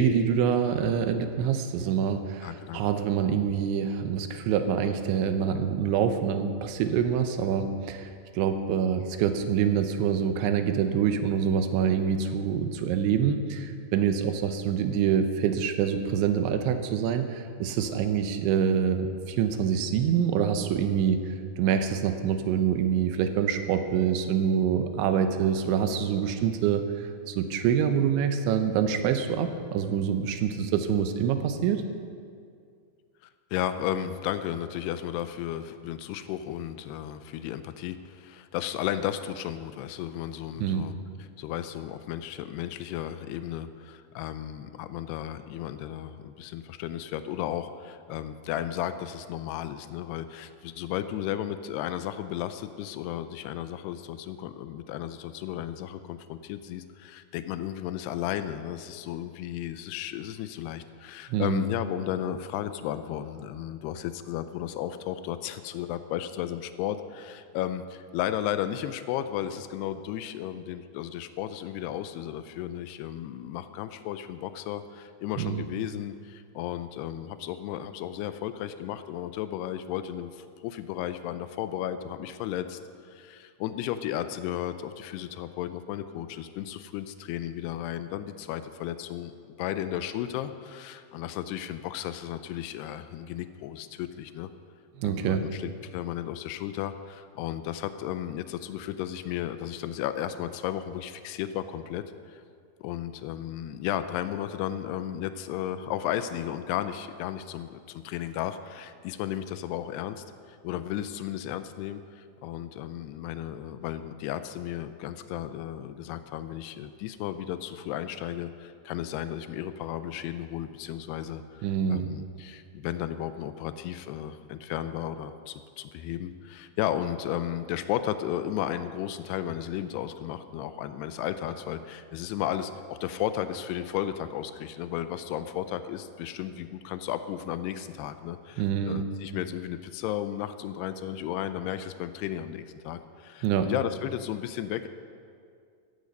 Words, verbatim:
die du da, äh, erlitten hast. Das ist immer Ja, genau. hart, wenn man irgendwie das Gefühl hat, man eigentlich der man hat 'n guten Lauf und dann passiert irgendwas, aber ich glaube, äh, das gehört zum Leben dazu. Also, keiner geht da durch, ohne so was mal irgendwie zu zu erleben. Wenn du jetzt auch sagst, so, di dir fällt es schwer, so präsent im Alltag zu sein, ist das eigentlich, äh, vierundzwanzig sieben oder hast du irgendwie du merkst es nach dem Motto, wenn du irgendwie vielleicht beim Sport bist, wenn du arbeitest oder hast du so bestimmte so Trigger, wo du merkst, dann dann schweißt du ab? Also, wo so bestimmte Situationen, wo es immer passiert? Ja, ähm, danke natürlich erstmal dafür für den Zuspruch und, äh, für die Empathie. Das allein das tut schon gut, weißt du, wenn man so so Mhm. so weiß, so auf menschlicher menschlicher Ebene, ähm, hat man da jemanden, der da ein bisschen Verständnis für hat oder auch, ähm, der einem sagt, dass es normal ist, ne? Weil sobald du selber mit einer Sache belastet bist oder dich einer Sache Situation kon mit einer Situation oder einer Sache konfrontiert siehst, denkt man irgendwie, man ist alleine, ne? Das ist so irgendwie es ist sch es ist nicht so leicht. Ähm, ja, Mhm. aber um deine Frage zu beantworten, ähm, du hast jetzt gesagt, wo das auftaucht. Du hast dazu gesagt, beispielsweise im Sport. Ähm, leider, leider nicht im Sport, weil es ist genau durch ähm, den also der Sport ist irgendwie der Auslöser dafür, ne? Ich, ähm, mache Kampfsport, ich bin Boxer, immer schon Mhm. gewesen und, ähm, habe es auch immer habe es auch sehr erfolgreich gemacht im Amateurbereich, wollte in den F Profibereich, war in der Vorbereitung, habe mich verletzt und nicht auf die Ärzte gehört, auf die Physiotherapeuten, auf meine Coaches, bin zu früh ins Training wieder rein, dann die zweite Verletzung, beide in der Schulter. Und das natürlich für 'n Boxer ist das natürlich, äh, 'n Genickbruch, ist tödlich, ne? Ähm, man man Okay. schlägt permanent aus der Schulter und das hat, ähm, jetzt dazu geführt, dass ich mir dass ich dann das er erst mal zwei Wochen wirklich fixiert war komplett und, ähm, ja, drei Monate dann, ähm, jetzt, äh, auf Eis liege und gar nicht gar nicht zum zum Training darf. Diesmal nehme ich das aber auch ernst oder will es zumindest ernst nehmen und, ähm, meine äh, weil die Ärzte mir ganz klar, äh, gesagt haben, wenn ich, äh, diesmal wieder zu früh einsteige, kann es sein, dass ich mir irreparable Schäden hole, beziehungsweise, ähm, Mhm. wenn dann überhaupt nur operativ, äh, entfernbar oder zu zu beheben. Ja, und, ähm, der Sport hat, äh, immer einen großen Teil meines Lebens ausgemacht, ne, auch ein meines Alltags, weil es ist immer alles auch der Vortag ist für den Folgetag ausgerichtet, ne, weil was du am Vortag isst, bestimmt, wie gut kannst du abrufen am nächsten Tag, ne? Äh, ziehe ich mir Mhm. jetzt irgendwie 'ne Pizza um nachts um dreiundzwanzig Uhr rein, dann merke ich das beim Training am nächsten Tag. Und ja, Ja. das fällt jetzt so 'n bisschen weg.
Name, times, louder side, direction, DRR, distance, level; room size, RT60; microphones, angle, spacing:
voice 1, 0.0-21.2 21.6-31.8 40.6-40.8 61.3-61.6 75.4-75.6 95.0-95.5 121.6-122.1 138.6-139.0 143.4-143.7, right 8 dB, 85° right, 8 dB, 3.3 m, -26 dB
voice 2, 2.4-2.8 33.2-40.9 41.2-94.5 95.0-102.4 102.8-144.9, left 11 dB, 85° left, 11 dB, 2.4 m, -34 dB
15.5 x 14.5 x 5.4 m, 2.2 s
omnidirectional pair, 5.3 m